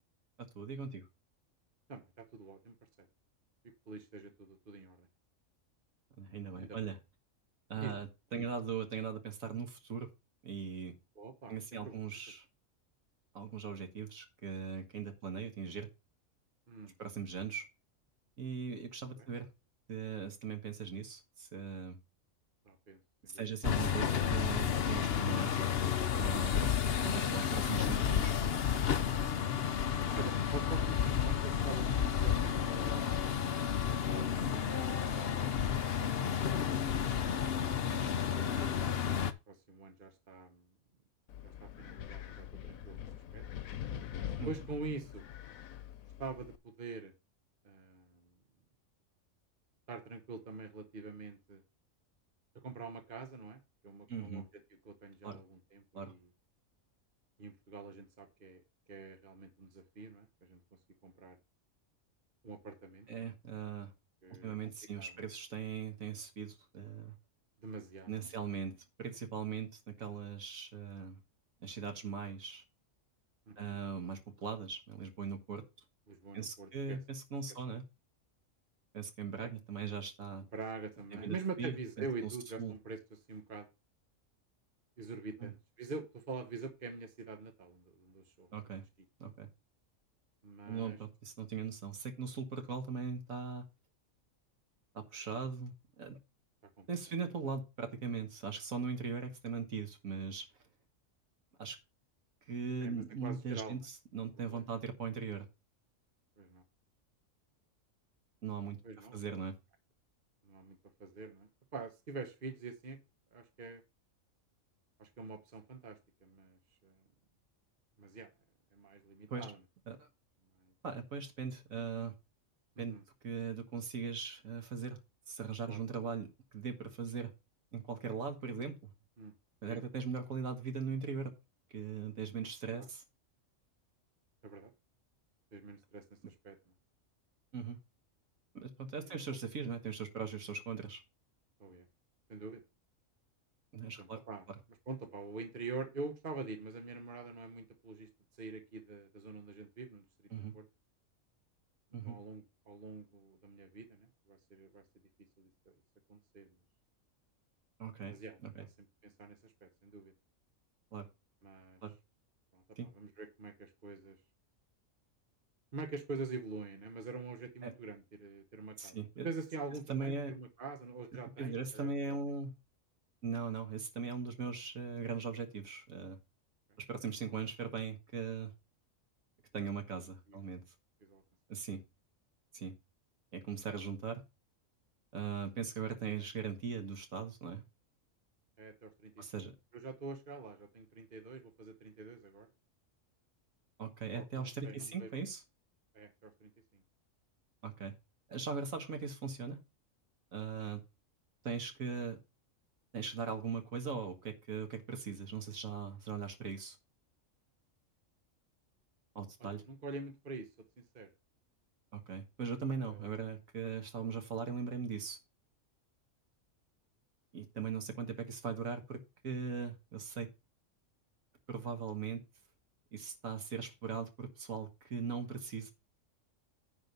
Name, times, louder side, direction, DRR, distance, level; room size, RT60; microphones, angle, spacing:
voice 1, 0.4-1.1 6.2-7.0 7.7-10.1 10.4-11.0 11.5-12.4 13.3-15.9 17.0-17.7 18.4-19.5 19.9-22.0 23.3-25.6 26.1-28.4 37.9-38.2 44.4-44.5 54.1-54.4 55.2-55.4 55.9-56.1 63.1-63.9 64.3-67.1 68.1-71.2 71.6-72.6 73.6-75.6 76.3-77.8 78.9-80.4 81.1-82.3 82.6-82.7 85.4-85.5 88.5-88.8 89.2-89.5 90.7-93.7 94.9-96.2 96.9-100.5 101.6-101.8 102.5-105.5 108.4-108.8 109.1-109.5 119.3-119.5 119.9-120.1 120.8-122.1 122.8-123.0 123.2-125.0 125.3-127.3 127.7-128.8 129.6-131.3 131.7-133.0 137.5-137.8 138.6-141.0 143.7-144.2 150.3-150.5 151.9-152.2 157.8-158.2 158.4-158.7 160.9-161.1 161.8-161.9 162.8-162.9 167.6-167.7 168.8-169.3 169.9-170.3 171.4-172.5 173.2-176.2 176.8-178.5 179.5-180.6 181.5-181.8 182.5-182.7 183.3-184.2 185.1-187.6 189.2-189.5 193.8-195.4 197.6-197.9 198.3-199.6 200.3-200.8 201.4-202.2 202.9-206.8 209.2-209.6 211.9-215.2 217.3-220.3 221.5-222.2 222.9-225.7, right 6 dB, 80° right, 6 dB, 1.9 m, -40 dB
voice 2, 1.9-3.1 3.6-5.1 6.6-6.9 7.8-7.9 8.3-8.5 11.1-12.0 16.7-16.9 19.2-19.3 22.6-23.5 30.1-33.3 33.8-37.0 38.0-38.8 39.5-40.7 41.4-43.4 44.4-45.2 46.2-47.1 47.6-48.3 49.9-51.6 52.6-54.5 54.8-56.3 57.4-58.6 58.9-61.4 62.4-63.3 64.2-65.1 67.6-68.3 73.5-73.8 76.1-77.0 79.4-79.5 80.5-83.7 85.0-88.8 90.4-91.0 96.8-96.9 102.8-103.8 104.3-104.6 106.4-106.6 108.8-109.2 110.4-113.0 113.3-113.8 115.0-117.0 118.0-118.3 118.7-119.6 122.8-123.0 125.7-125.8 129.2-129.3 129.6-129.8 132.8-132.9 134.4-134.7 135.5-136.6 139.1-139.2 141.6-141.9 142.3-142.6 144.0-144.4 144.9-148.1 148.4-150.0 150.5-150.7 152.0-154.8 155.4-155.7 156.1-156.6 158.1-158.7 159.0-160.1 161.4-161.8 162.5-164.2 165.7-172.2 180.3-180.4 181.0-181.2 188.6-192.5 194.1-195.1 195.9-196.8 209.4-210.5 210.9-211.1 212.7-213.1, right 4 dB, 40° right, 6 dB, 1.4 m, -46 dB
sound 1, 23.6-39.3, left 8 dB, 55° left, 0.9 m, -31 dB
Wind, 41.3-46.6, left 10 dB, 90° left, 1.2 m, -44 dB
9.9 x 3.8 x 6.7 m, 0.26 s
omnidirectional pair, 1.4 m